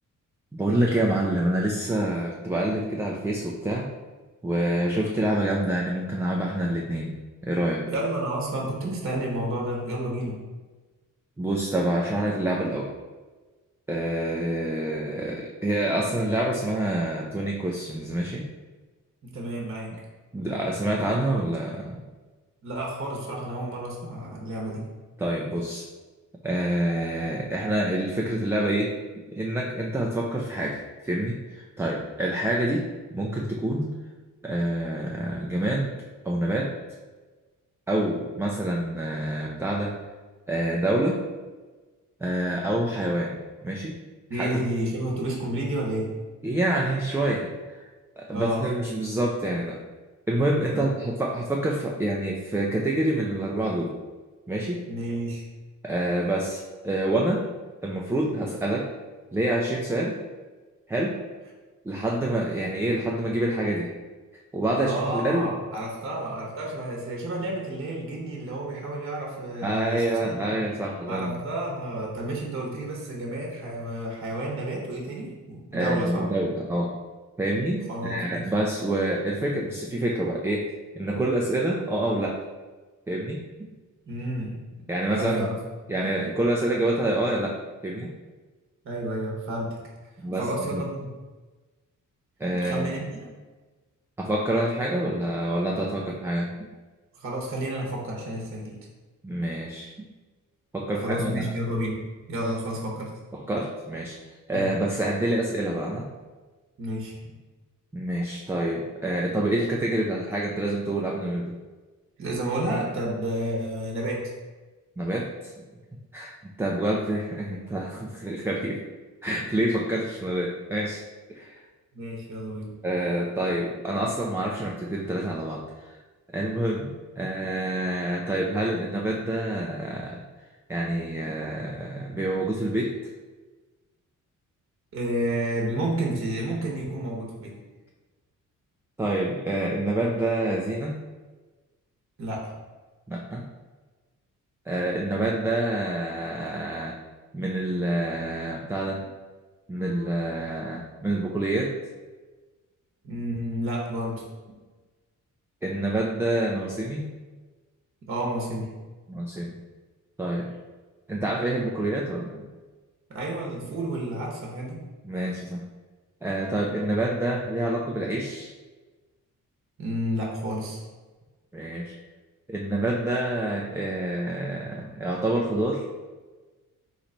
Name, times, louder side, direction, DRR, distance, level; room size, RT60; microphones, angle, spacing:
voice 1, 0.5-3.9 4.4-7.1 7.4-7.8 11.4-12.9 13.9-18.5 20.3-22.0 25.2-25.9 26.4-28.9 29.3-32.9 33.1-33.9 34.4-35.9 36.2-36.7 37.9-39.9 40.5-41.2 42.2-44.0 44.3-44.6 46.4-47.9 48.2-49.8 50.3-53.9 54.5-54.8 55.8-57.5 57.8-58.9 59.3-60.2 60.9-61.2 61.8-63.9 64.5-65.5 69.6-71.4 75.7-76.9 77.4-80.7 81.0-82.4 83.1-83.4 84.9-85.5 85.9-88.1 90.2-90.8 92.4-92.9 94.2-96.5 99.2-99.9 100.7-101.4 103.3-104.2 104.5-106.1 107.9-111.5 115.0-115.5 116.1-118.8 119.2-121.0 121.3-121.6 122.8-126.0 126.3-130.2 130.7-132.9 139.0-141.0 143.1-143.4 144.7-147.0 147.3-149.0 149.7-151.7 155.6-157.1 159.1-159.5 160.2-160.5 161.1-162.4 165.0-165.7 166.2-168.5 171.5-171.9 172.5-175.9, right 1 dB, 10° right, -2 dB, 0.3 m, -27 dB
voice 2, 7.9-10.4 19.2-20.0 22.6-24.9 44.3-46.1 48.3-48.7 50.7-50.9 54.9-55.4 64.8-70.6 71.1-76.3 77.9-78.4 84.1-84.6 85.2-85.6 88.8-89.8 90.4-91.1 92.6-93.3 97.1-98.8 101.0-103.1 104.5-104.7 106.8-107.3 112.2-114.3 121.9-122.8 134.9-137.6 142.2-142.5 153.0-154.2 158.1-158.7 163.1-164.8 169.8-170.8, right 1 dB, 40° right, -2 dB, 0.9 m, -31 dB
3.9 x 3.0 x 4.3 m, 1.3 s
wide cardioid pair, 150°, 32 cm